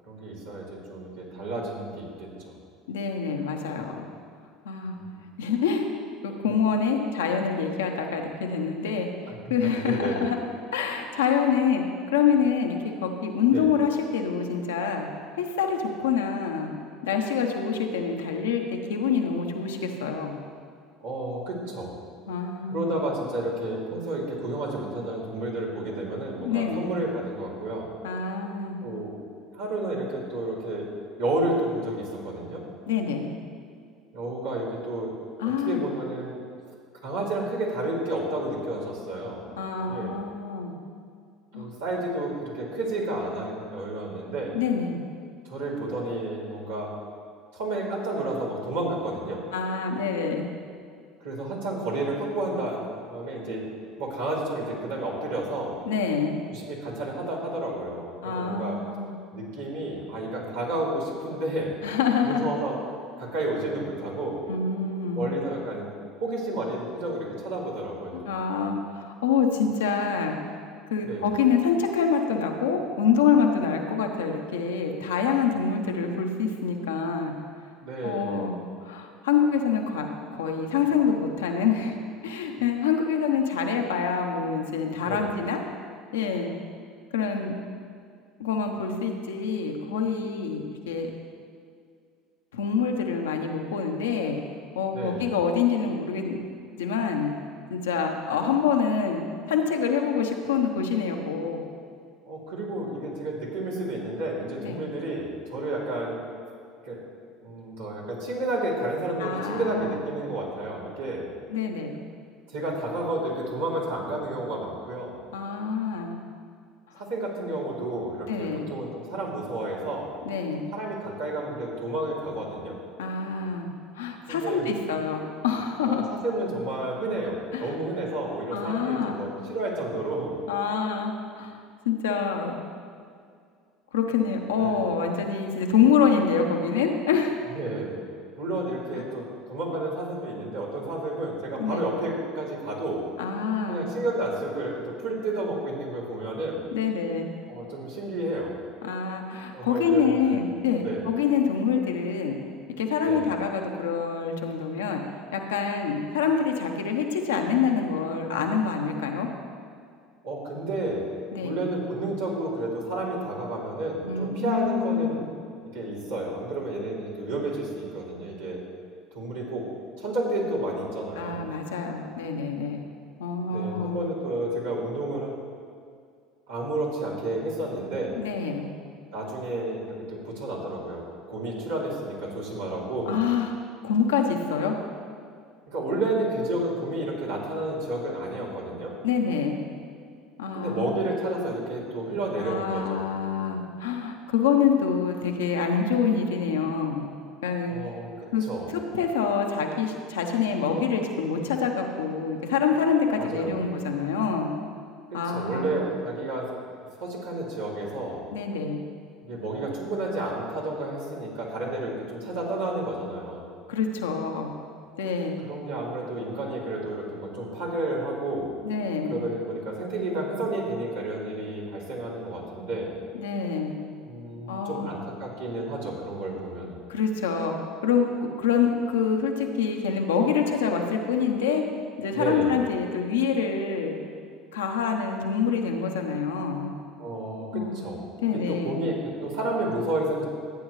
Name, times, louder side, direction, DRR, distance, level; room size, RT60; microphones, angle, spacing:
voice 1, 0.0-2.3 4.9-5.1 9.6-10.2 13.5-13.6 21.0-21.9 22.7-27.9 28.8-29.1 29.5-30.9 31.2-32.6 34.1-35.1 35.4-36.4 37.0-39.4 39.7-40.2 41.5-44.5 45.4-46.9 47.5-49.4 51.2-53.7 54.0-55.7 56.5-58.8 59.3-61.7 62.2-62.8 63.2-64.4 65.1-65.9 66.2-68.3 71.0-71.3 77.8-78.5 85.0-85.3 94.9-95.3 102.2-106.2 106.8-107.0 107.4-111.3 112.5-115.1 117.0-120.1 120.7-122.7 124.3-124.8 125.8-130.3 134.6-134.8 137.5-138.0 138.4-143.0 143.7-146.6 147.5-148.5 149.5-150.2 150.8-151.0 153.0-153.2 160.2-161.0 161.4-165.2 165.7-168.6 169.1-169.6 170.0-171.4 173.5-175.3 176.5-178.1 179.1-183.2 185.7-188.9 190.5-193.0 197.7-198.7 203.2-203.5 205.1-206.5 207.0-208.2 209.2-213.4 215.4-218.5 219.1-223.0 224.0-226.8 232.1-232.5 237.0-238.0 238.5-240.3, right 1 dB, 90° right, -7 dB, 3.1 m, -31 dB
voice 2, 2.9-4.1 4.6-5.0 5.4-5.9 6.2-10.4 10.7-11.8 12.1-15.1 15.4-16.7 17.0-20.4 22.3-22.9 26.4-26.9 28.0-28.8 32.9-33.3 35.4-35.8 39.6-40.7 41.5-41.6 44.5-45.0 49.5-50.5 55.8-56.4 58.2-59.1 61.8-62.5 64.5-65.2 68.3-70.3 70.9-77.3 78.0-78.6 78.8-80.1 80.3-82.0 82.2-85.6 86.1-86.5 87.1-87.5 88.4-91.1 92.5-94.4 94.7-96.4 96.8-97.4 97.7-99.2 99.5-101.6 104.6-104.8 109.2-110.0 111.5-112.0 115.3-116.2 118.3-118.7 120.2-120.7 123.0-123.7 123.9-126.1 127.5-127.7 128.5-129.2 130.5-131.6 131.8-132.6 133.9-137.4 141.5-141.8 143.2-143.9 146.7-147.3 148.8-152.4 152.8-155.0 155.3-159.3 161.3-161.6 164.0-165.3 171.2-172.8 173.2-174.0 178.2-178.7 183.1-183.5 183.8-184.8 189.0-189.6 190.4-191.0 192.4-197.0 197.4-197.8 198.3-198.4 198.9-204.5 205.1-205.8 208.3-208.8 213.7-214.5 215.0-215.4 218.6-219.2 223.1-223.8 224.5-224.9 226.9-227.5 227.8-228.1 228.4-231.6 232.0-234.0 234.5-236.7 237.5-237.8 238.2-238.8, left 6 dB, 85° left, 3 dB, 1.0 m, -26 dB
15.0 x 8.8 x 3.2 m, 2.2 s
hypercardioid pair, 75°, 0 cm